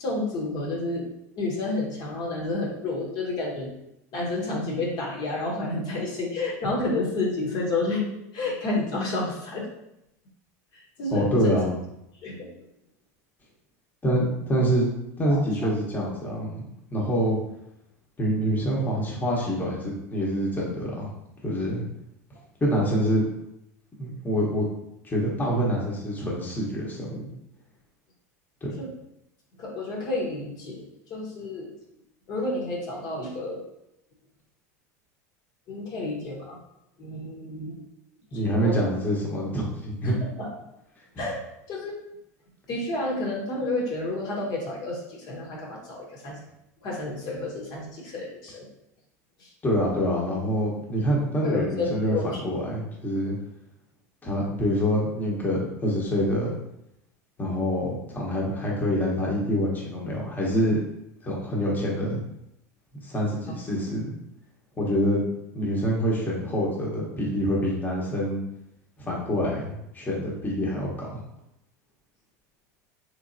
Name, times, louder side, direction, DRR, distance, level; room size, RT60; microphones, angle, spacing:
voice 1, 0.0-1.1 1.4-3.7 4.1-8.1 8.3-9.7 10.7-11.7 12.2-12.5 15.2-15.7 28.8-28.9 29.6-31.7 32.3-33.6 35.7-36.6 37.0-37.8 38.5-38.8 40.0-40.5 41.2-41.4 41.7-42.0 42.7-46.4 46.8-48.7 49.4-49.5 51.4-52.4, left 2 dB, 50° left, -2 dB, 1.0 m, -30 dB
voice 2, 11.1-11.7 14.0-14.9 15.2-16.6 16.9-17.4 18.2-21.1 21.4-21.8 22.6-23.3 24.0-24.6 25.0-27.3 28.6-28.7 38.3-40.1 41.2-41.3 49.6-53.3 54.2-56.5 57.4-60.8 61.2-62.2 63.0-64.1 64.8-65.2 65.5-68.4 69.0-71.2, equal, 20° left, -4 dB, 1.0 m, -26 dB
3.4 x 3.1 x 2.6 m, 0.83 s
hypercardioid pair, 95°, 9 cm